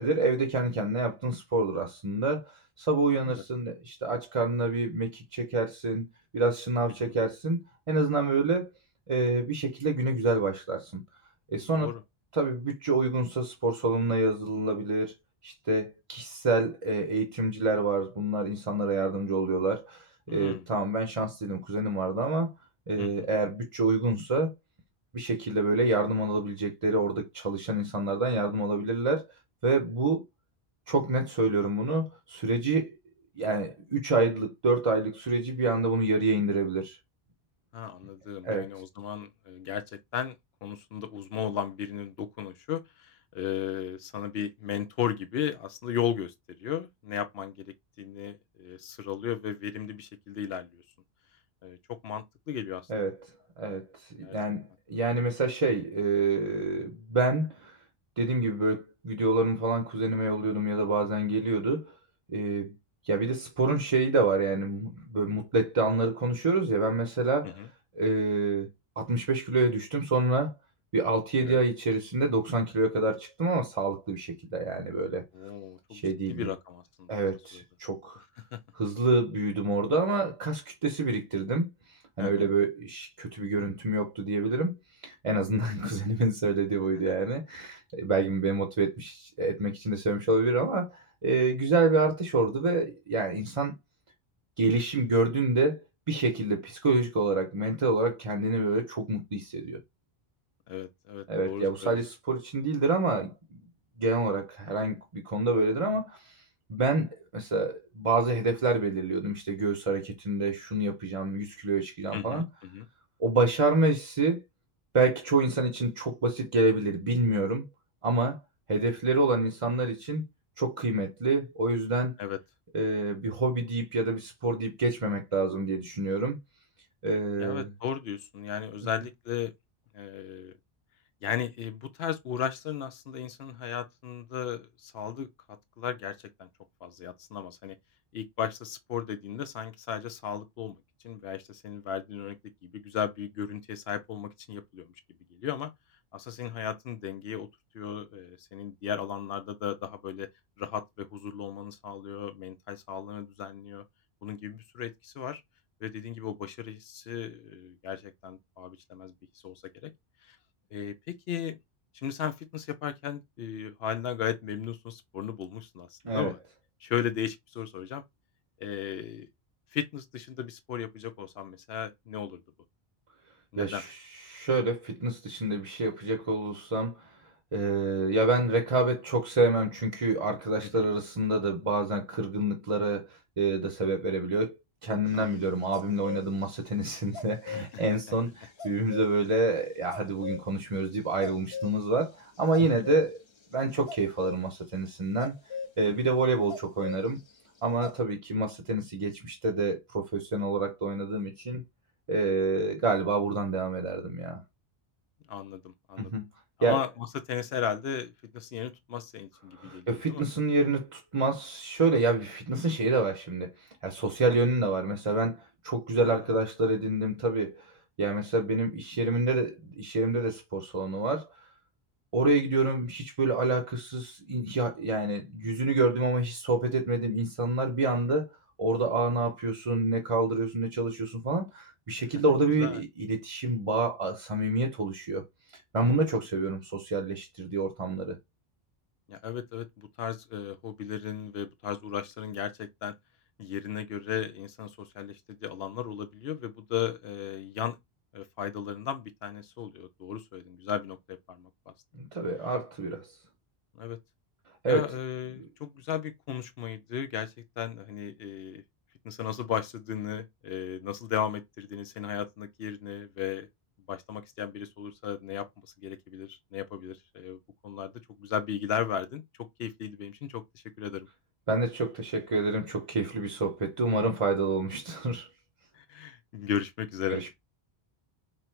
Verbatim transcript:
Evde kendi kendine yaptığın spordur aslında. Sabah Evet. uyanırsın, işte, aç karnına bir mekik çekersin, biraz şınav çekersin. En azından, böyle, eee, bir şekilde güne güzel başlarsın. E, sonra Doğru. tabii bütçe uygunsa spor salonuna yazılabilir. İşte, kişisel, eee, eğitimciler var. Bunlar insanlara yardımcı oluyorlar. Eee, Hımm. tamam, ben şanslıydım, kuzenim vardı ama, Hı eee, hı. eğer bütçe uygunsa bir şekilde, böyle, yardım alabilecekleri, orada çalışan insanlardan yardım alabilirler ve bu çok net söylüyorum bunu, süreci, yani, üç aylık, dört aylık süreci bir anda bunu yarıya indirebilir. Ha, anladım. Yani, o Evet. zaman, eee, gerçekten konusunda uzman olan birinin dokunuşu, eee, sana bir mentor gibi aslında yol gösteriyor. Ne yapman gerektiğini, eee, sıralıyor ve verimli bir şekilde ilerliyorsun. Eee, çok mantıklı geliyor aslında Evet, evet. Yani gerçekten. yani, mesela şey, eee, ben dediğim gibi, böyle, videolarımı falan kuzenime yolluyordum ya da bazen geliyordu. Eee, ya, bir de sporun şeyi de var, yani, mu böyle, mutlu ettiği anları konuşuyoruz ya, ben Hı mesela, hı. eee, altmış beş kiloya düştüm. Sonra bir altı yedi Evet. ay içerisinde doksan kiloya kadar çıktım ama sağlıklı bir şekilde, yani, böyle, O! Çok şey ciddi bir değildi. rakam aslında o Evet, sırada. çok hızlı büyüdüm orada ama kas kütlesi biriktirdim. Hı Hani, öyle, hı. böyle, iş kötü bir görüntüm yoktu diyebilirim. En azından kuzenimin söylediği buydu, yani. Eee, belki beni motive etmiş etmek için de söylemiş olabilir ama, eee, güzel bir artış oldu ve, yani, insan gelişim gördüğünde bir şekilde psikolojik olarak, mental olarak kendini, böyle, çok mutlu hissediyor. Evet, evet, Evet, doğru ya, bu sadece söylüyorsun. spor için değildir ama genel olarak herhangi bir konuda böyledir ama ben mesela bazı hedefler belirliyordum. İşte, göğüs hareketinde şunu yapacağım, yüz kiloya Hı çıkacağım hı. falan. Hı hı. O başarma hissi belki çoğu insan için çok basit gelebilir, bilmiyorum ama hedefleri olan insanlar için çok kıymetli. O yüzden, Evet. eee, bir hobi deyip ya da bir spor deyip geçmemek lazım diye düşünüyorum. Ya, Eee evet, doğru diyorsun. Yani, özellikle, eee, yani, eee, bu tarz uğraşların aslında insanın hayatında sağladığı katkılar gerçekten çok fazla, yadsınamaz. Hani, ilk başta spor dediğinde sanki sadece sağlıklı olmak için veya, işte, senin verdiğin örnekteki gibi güzel bir görüntüye sahip olmak için yapılıyormuş gibi geliyor ama aslında senin hayatını dengeye oturtuyor, eee, senin diğer alanlarda da daha böyle rahat ve huzurlu olmanı sağlıyor, mental sağlığını düzenliyor. Bunun gibi bir sürü etkisi var ve dediğin gibi o başarı hissi, eee, gerçekten paha biçilemez bir his olsa gerek. Eee, peki, şimdi sen fitness yaparken, eee, hâlinden gayet memnunsun, sporunu bulmuşsun aslında ama Evet. şöyle değişik bir soru soracağım. Eee, fitness dışında bir spor yapacak olsan mesela ne olurdu bu? Ya, ş Neden? şöyle, fitness dışında bir şey yapacak olursam, eee, ya, ben rekabet çok sevmem çünkü Hı arkadaşlar hı. arasında da bazen kırgınlıklara, eee, da sebep verebiliyor. Kendimden biliyorum, abimle oynadığım masa tenisinde en son birbirimize böyle, "Ya, hadi bugün konuşmuyoruz." deyip ayrılmışlığımız var ama yine de ben çok keyif alırım masa tenisinden. Eee, bir de voleybol çok oynarım ama tabii ki masa tenisi geçmişte de profesyonel olarak da oynadığım için, Eee, galiba buradan devam ederdim ya. Anladım, Hı hı. anladım. Ya, Ama masa tenisi herhâlde fitness'ın yerini tutmaz senin için gibi ya, geliyor, değil mi? fitness'ın yerini tutmaz. Şöyle, ya, bir fitness'ın şeyi de var şimdi, ya, sosyal yönü de var. Mesela ben çok güzel arkadaşlar edindim. Tabii, ya, mesela benim iş yeriminde de iş yerimde de spor salonu var. Oraya gidiyorum, hiç böyle alakasız, in ya yani yüzünü gördüğüm ama hiç sohbet etmediğim insanlar bir anda orada, "A, ne yapıyorsun, ne kaldırıyorsun, ne çalışıyorsun?" falan. Bir şekilde orada bir i Güzel. iletişim, bağ, a samimiyet oluşuyor. Ben bunu da çok seviyorum, sosyalleştirdiği ortamları. Ya, evet, evet, bu tarz, eee, hobilerin ve bu tarz uğraşların gerçekten yerine göre insanı sosyalleştirdiği alanlar olabiliyor ve bu da, eee, yan, eee, faydalarından bir tanesi oluyor. Doğru söyledin, güzel bir noktaya parmak bastın. Tabii, artı biraz. Evet. Ya, Evet. eee, çok güzel bir konuşmaydı. Gerçekten, hani, eee, fitness'a nasıl başladığını, eee, nasıl devam ettirdiğini, senin hayatındaki yerini ve başlamak isteyen birisi olursa ne yapması gerekebilir, ne yapabilir? Eee, bu konularda çok güzel bilgiler verdin. Çok keyifliydi benim için. Çok teşekkür ederim. Ben de çok teşekkür ederim. Çok keyifli bir sohbetti. Umarım faydalı olmuştur. Görüşmek üzere. Görüş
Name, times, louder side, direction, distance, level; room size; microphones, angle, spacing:
voice 1, 0.0-6.1 6.3-8.7 9.1-11.0 11.5-11.9 12.3-15.1 15.4-22.5 22.9-24.5 25.1-29.3 29.6-30.2 30.9-33.0 33.4-37.0 38.4-38.7 52.9-53.2 53.6-53.8 54.2-57.8 58.2-61.8 62.3-62.7 63.0-67.6 68.0-68.7 69.0-70.5 70.9-75.2 75.9-76.5 77.1-78.2 78.7-81.7 82.2-84.7 85.0-93.7 94.6-95.8 96.1-99.8 101.3-103.6 104.0-106.4 106.7-112.4 113.2-114.4 114.9-117.7 118.0-118.4 118.7-120.2 120.6-122.1 122.7-126.4 127.0-127.7 166.0-166.3 173.6-174.0 174.3-177.0 177.5-183.1 183.4-184.6 184.8-193.2 193.5-195.3 195.8-197.2 197.6-201.6 202.1-204.4 206.0-206.2 206.6-206.8 209.6-217.7 218.0-221.3 222.1-228.3 228.6-235.2 235.7-238.2 251.9-253.1 254.6-254.9 271.5-275.3 277.1-277.3, right 2 dB, 35° right, 0.6 m, -27 dB
voice 2, 11.6-12.0 20.3-20.6 23.0-23.3 37.7-40.4 40.6-46.3 46.6-47.7 48.0-50.8 51.6-51.8 52.0-52.9 54.2-54.4 67.4-67.7 71.4-71.6 75.3-76.0 76.3-77.1 77.5-77.6 78.5-78.6 82.2-82.5 87.1-87.2 100.7-102.1 112.1-112.9 122.2-122.4 127.4-129.5 129.9-130.5 131.2-135.3 135.8-136.5 136.8-137.8 138.1-142.4 142.6-144.9 145.3-145.7 146.1-147.5 147.7-150.3 150.6-153.8 154.2-155.4 155.8-159.1 159.4-159.9 160.3-160.4 160.7-161.6 162.0-166.4 166.8-168.0 168.6-169.3 169.7-172.4 173.5-173.8 180.7-180.9 185.1-185.4 187.5-187.8 195.8-196.1 205.3-206.1 206.6-210.2 216.0-216.2 232.6-232.8 235.8-236.1 239.1-242.9 243.4-247.8 248.1-251.7 253.8-254.0 254.7-258.6 259.0-263.5 263.9-265.5 265.8-267.9 268.2-269.2 269.6-271.1 275.7-277.2, left 9 dB, 75° left, 0.8 m, -35 dB
sound 1, 185.1-186.5 187.1-187.7 188.6-189.3 189.9-190.7 191.1-191.8 192.4-193.1 193.9-194.4 195.2-195.7 196.5-197.3 197.6-198.0, left 5 dB, 45° left, 0.4 m, -37 dB
3.1 x 2.5 x 4.4 m
omnidirectional pair, 1.1 m